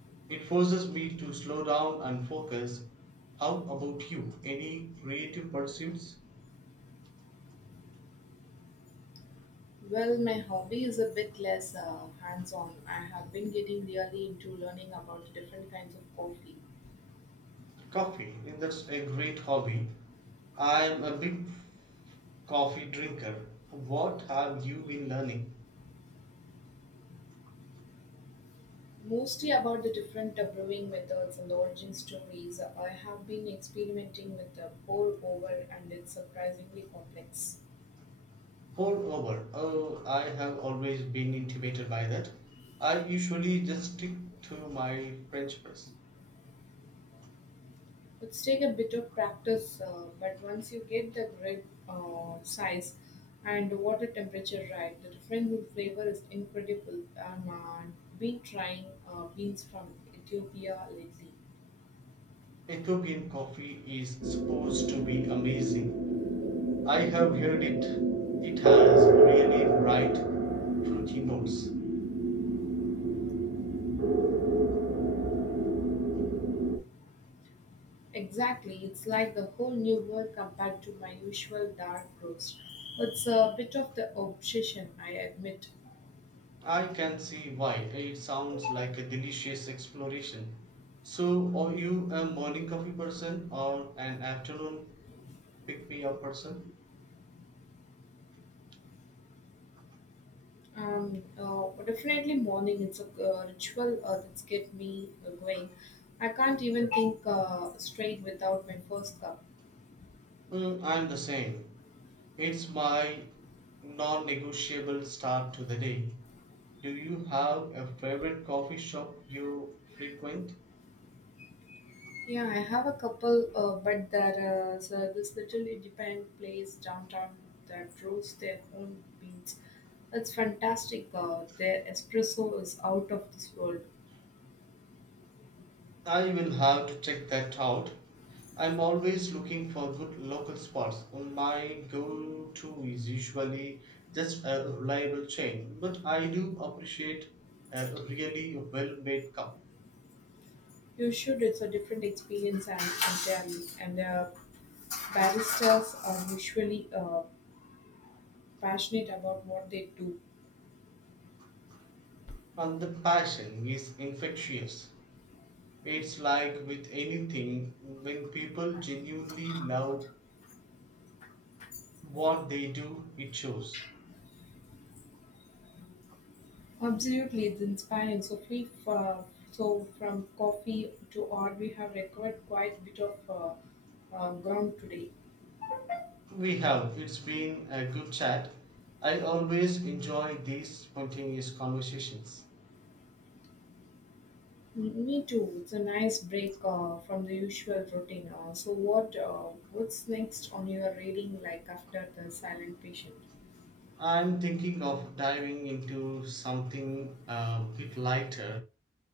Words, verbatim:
It forces me to slow down and focus. How about you? Any creative pursuits? Well, my hobby is a bit less uh, hands on. I have been getting really into learning about different kinds of coffee. Coffee, and that's a great hobby. I'm a big coffee drinker. What have you been learning? Mostly about the different uh, brewing methods and the origin stories. I have been experimenting with the pour over, and it's surprisingly complex. Pour over. Oh, I have always been intimidated by that. I usually just stick to my French press. It's take a bit of practice, uh, but once you get the great uh, size and the water temperature right, the difference in flavor is incredible. I'm uh, been trying uh, beans from Ethiopia lately. Ethiopian coffee is supposed to be amazing. I have heard it. It has really bright, fruity notes. Exactly, it's like the whole new world compared to my usual dark roast. It's a bit of the obsession, I admit. I can see why. It sounds like a delicious exploration. So, are you a morning coffee person or an afternoon pick me up person? Um, uh, definitely morning. It's a uh, ritual uh, that's get me uh, going. I can't even think uh, straight without my first cup. Mm, I'm the same. It's my non negotiable start to the day. Do you have a favorite coffee shop you frequent? Yeah, I have a couple, uh, but there is uh, this little independent place downtown that roasts their own beans. It's fantastic. Uh, their espresso is out of this world. I will have to check that out. I'm always looking for good local spots. My go to is usually just a reliable chain, but I do appreciate a really well made cup. You should. It's a different experience and entirely. And the baristas are usually uh, passionate about what they do. And the passion is infectious. It's like with anything, when people genuinely love what they do, it shows. Absolutely, it's inspiring. So, we, uh, so from coffee to art, we have recovered quite a bit of uh, uh, ground today. We have. It's been a good chat. I always enjoy these spontaneous conversations. M- Me too. It's a nice break uh, from the usual routine. Uh, so, what uh, what's next on your reading like after the silent patient? I'm thinking of diving into something a bit lighter.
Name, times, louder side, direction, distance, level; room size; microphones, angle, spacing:
voice 1, 0.3-2.9 3.4-6.2 17.9-20.0 20.5-21.7 22.5-25.5 38.8-42.4 42.8-45.9 62.7-66.1 66.8-68.0 68.4-70.3 70.8-71.7 86.6-90.6 91.0-94.9 95.7-96.7 110.5-111.7 112.4-113.3 113.8-116.2 116.8-119.7 120.0-120.5 136.0-138.1 138.6-147.3 147.7-149.6 162.6-164.9 165.8-170.1 172.0-173.8 186.3-188.6 189.0-192.4 204.0-208.6, right 2 dB, 25° right, 0.5 m, -33 dB
voice 2, 9.9-15.2 15.5-15.9 16.2-16.3 29.0-36.0 36.4-36.8 48.3-51.6 51.9-52.8 53.4-54.9 55.3-57.9 58.2-59.9 60.3-61.0 78.1-85.5 88.5-88.8 100.8-102.9 103.2-104.2 104.5-105.7 106.2-109.3 120.0-120.1 122.1-127.3 127.7-129.0 130.1-133.2 133.6-133.8 151.0-154.3 154.9-157.2 158.6-160.1 169.4-169.6 173.7-173.9 176.8-179.2 179.6-182.7 183.0-183.5 184.1-185.0 185.6-186.1 194.8-200.3 200.5-202.7, left 4 dB, 35° left, 0.4 m, -33 dB
sound 1, 64.2-76.8, right 3 dB, 90° right, 0.7 m, -27 dB
3.5 x 2.9 x 2.5 m
head